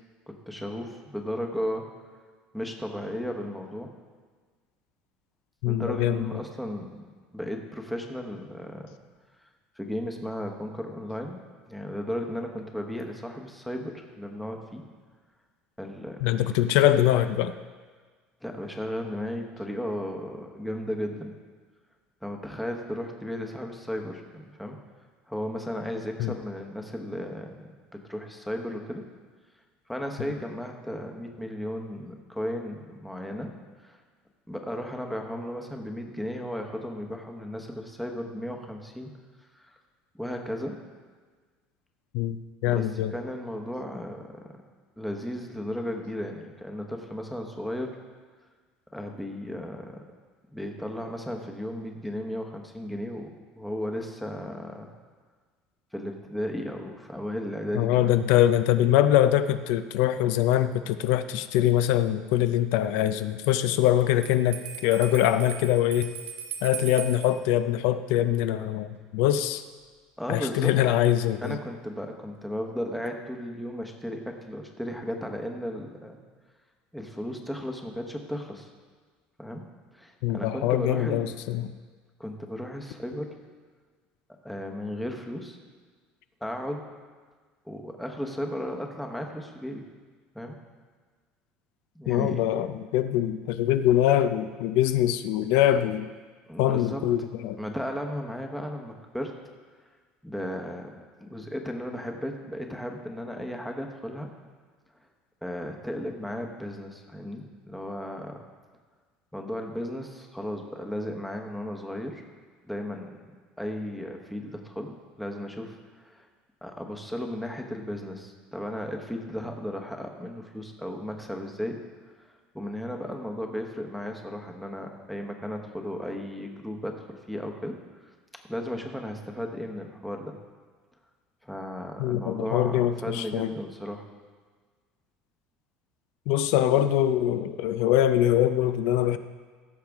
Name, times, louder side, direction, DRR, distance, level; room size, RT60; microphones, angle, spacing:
voice 1, 0.3-1.9 2.5-3.9 5.7-6.9 7.3-9.0 9.4-9.5 9.7-11.4 11.7-14.8 15.8-16.5 18.4-21.3 22.2-24.8 25.3-27.5 27.9-29.0 29.9-33.5 33.8-34.0 34.5-39.1 39.4-39.8 40.1-40.7 42.7-44.5 45.0-47.9 48.9-50.0 50.5-53.3 53.5-54.9 55.9-58.5 70.2-70.7 71.4-76.2 76.9-78.7 79.4-79.6 79.9-81.3 82.2-83.3 84.4-85.6 86.4-86.8 87.6-89.8 90.3-90.6 91.9-92.4 96.5-97.0 97.6-99.3 100.2-104.3 105.4-108.4 109.3-112.2 112.6-113.1 113.6-116.3 116.6-121.7 122.2-128.1 128.5-130.3 131.4-134.0, equal, ahead, 2 dB, 0.9 m, -35 dB
voice 2, 5.6-6.3 16.2-17.5 26.2-26.3 42.1-43.1 57.7-66.1 66.6-69.6 70.3-71.6 80.2-81.7 92.1-96.1 96.6-97.6 132.0-133.5 136.3-139.2, left 12 dB, 80° left, 11 dB, 0.5 m, -23 dB
Bell, 64.2-67.3, right 8 dB, 60° right, 1.8 m, -38 dB
16.5 x 7.4 x 3.6 m, 1.5 s
cardioid pair, 170°, 3 cm